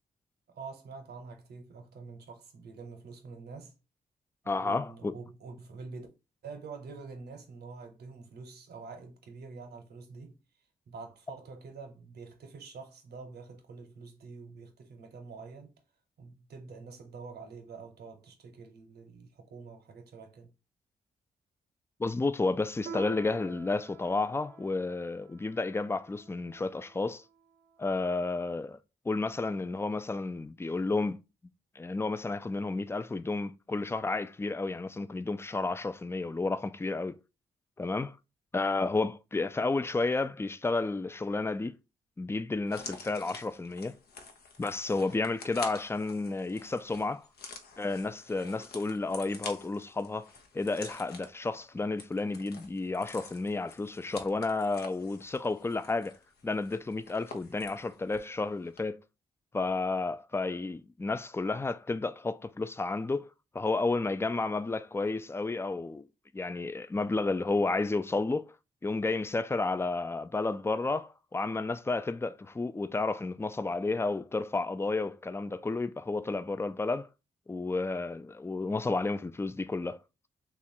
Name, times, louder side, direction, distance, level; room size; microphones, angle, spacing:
voice 1, 0.5-3.7 4.6-6.1 6.4-10.4 10.9-15.7 16.2-20.5, right 4 dB, 70° right, 0.9 m, -46 dB
voice 2, 4.5-5.1 22.0-27.2 27.8-28.8 29.1-31.2 31.8-37.2 37.8-38.2 38.5-41.7 42.2-44.0 44.6-47.2 47.8-50.3 50.5-56.2 56.4-59.0 59.5-63.3 63.5-66.1 66.3-68.5 68.8-77.1 77.5-80.0, left 3 dB, 15° left, 0.4 m, -31 dB
Piano, 22.9-27.8, right 6 dB, 55° right, 0.5 m, -48 dB
sound 1, 42.7-58.4 58.6-58.8, left 4 dB, 65° left, 0.6 m, -48 dB
3.0 x 2.4 x 4.3 m
hypercardioid pair, 40°, 17 cm